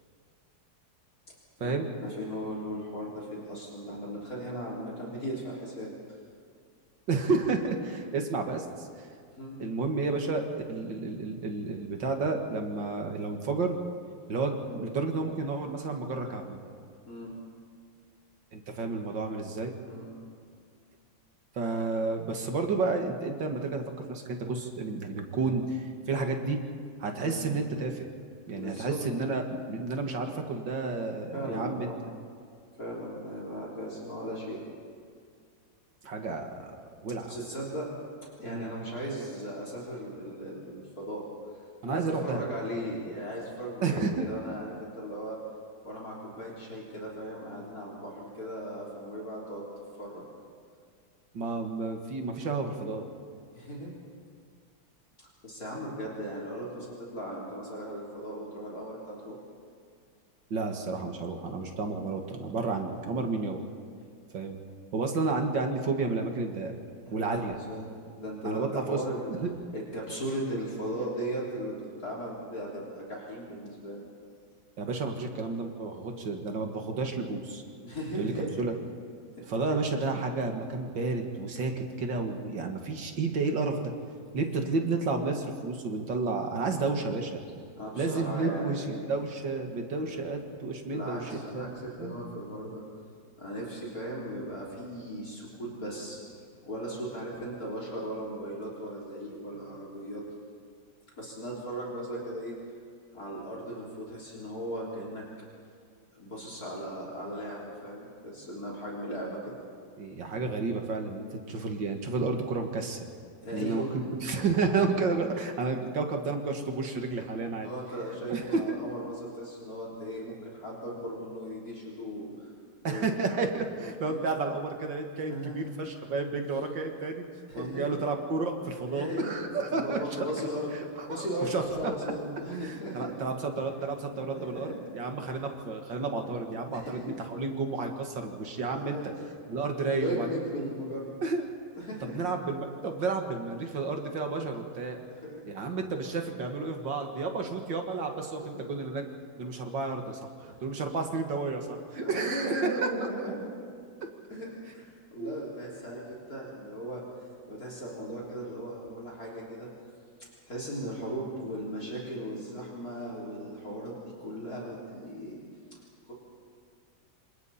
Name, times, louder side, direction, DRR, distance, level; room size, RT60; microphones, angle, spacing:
voice 1, 1.6-5.9 9.3-9.6 14.6-14.8 17.1-17.3 19.8-20.1 25.3-25.6 27.2-27.5 28.5-29.0 31.3-32.0 32.8-34.6 37.2-37.9 38.4-41.3 41.9-45.4 45.8-49.6 50.0-50.2 53.5-53.9 55.4-59.4 67.1-67.4 67.7-67.9 68.2-69.3 69.7-74.0 77.8-78.5 79.4-79.8 81.9-82.1 84.5-84.7 87.8-89.0 90.0-90.3 90.9-92.8 93.4-96.2 96.6-100.2 101.2-102.6 103.1-105.3 106.1-109.6 111.4-111.7 113.4-113.9 117.4-122.5 122.8-123.2 123.7-123.8 124.1-124.2 125.3-125.7 127.5-127.9 128.9-129.4 129.7-130.7 131.1-133.1 134.4-134.9 136.7-137.1 138.5-139.2 139.9-141.1 141.8-142.2 145.1-145.5 148.5-148.8 150.5-150.6 152.0-153.4 154.3-157.0 157.5-159.7 160.5-165.4 166.1-166.2, equal, 50° left, -4 dB, 4.0 m, -37 dB
voice 2, 7.1-9.1 9.6-13.8 14.3-16.7 18.5-19.7 21.5-26.6 27.0-28.1 28.5-31.9 36.0-36.7 37.0-37.4 38.5-38.7 41.8-42.5 43.8-44.3 51.3-53.1 60.5-63.6 64.3-64.6 64.9-66.7 67.1-67.5 68.4-69.0 69.3-69.5 74.8-77.6 78.2-78.7 79.5-83.9 84.3-87.4 87.9-91.7 92.0-92.2 110.0-113.0 113.5-117.7 118.3-118.8 122.8-127.3 127.5-130.0 130.7-132.1 132.6-139.0 139.5-140.3 141.2-141.5 142.1-145.0 145.5-149.0 149.4-152.8 155.2-155.4, right 3 dB, 70° right, 4 dB, 2.4 m, -31 dB
27.0 x 26.5 x 4.3 m, 2.2 s
omnidirectional pair, 2.1 m